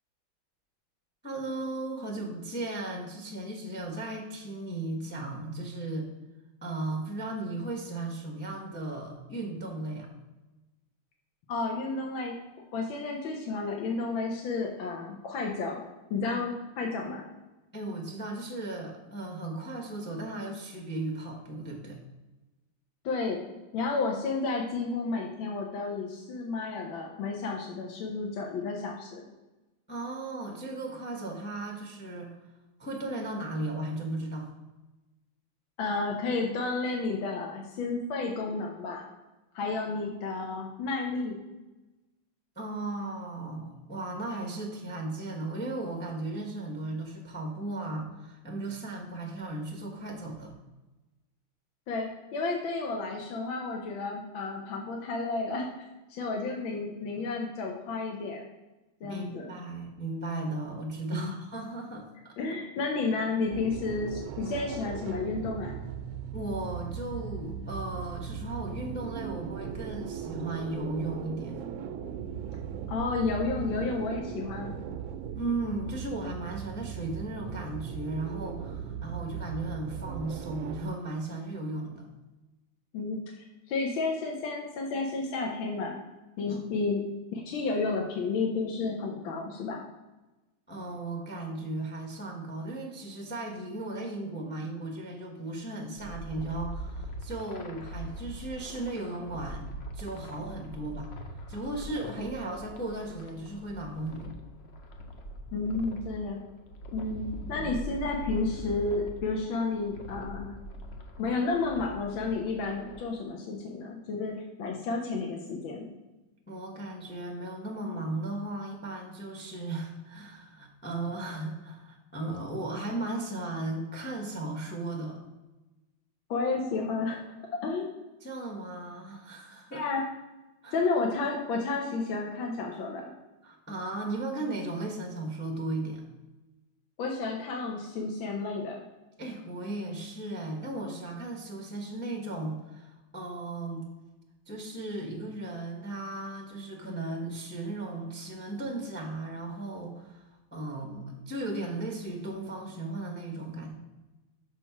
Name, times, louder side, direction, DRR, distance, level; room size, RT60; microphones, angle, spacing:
voice 1, 1.2-6.1 6.6-10.1 17.7-22.0 29.9-32.3 32.8-34.5 42.6-50.5 56.7-56.8 59.0-62.4 66.3-71.5 75.3-82.1 86.5-86.6 90.7-101.1 101.5-104.4 107.4-107.7 116.5-125.2 128.2-129.8 130.6-130.8 133.4-136.0 139.2-143.9 144.5-153.8, right 2 dB, 10° left, 1 dB, 0.6 m, -36 dB
voice 2, 11.5-12.3 12.7-15.8 16.1-17.3 23.0-23.4 23.7-29.2 35.8-39.0 39.5-41.4 51.9-55.7 56.1-58.4 59.0-59.5 61.1-61.3 62.4-65.8 72.9-74.7 82.9-86.0 86.4-87.0 87.3-89.8 105.5-106.4 106.9-110.6 111.2-115.9 126.3-127.3 127.6-127.9 129.7-130.0 130.7-133.1 137.0-138.8, left 3 dB, 75° left, 0 dB, 1.6 m, -31 dB
sound 1, 63.5-80.9, right 8 dB, 75° right, 1.3 m, -38 dB
sound 2, 96.0-113.1, equal, 60° left, 0.7 m, -42 dB
6.4 x 4.3 x 5.7 m, 1.1 s
omnidirectional pair, 2.2 m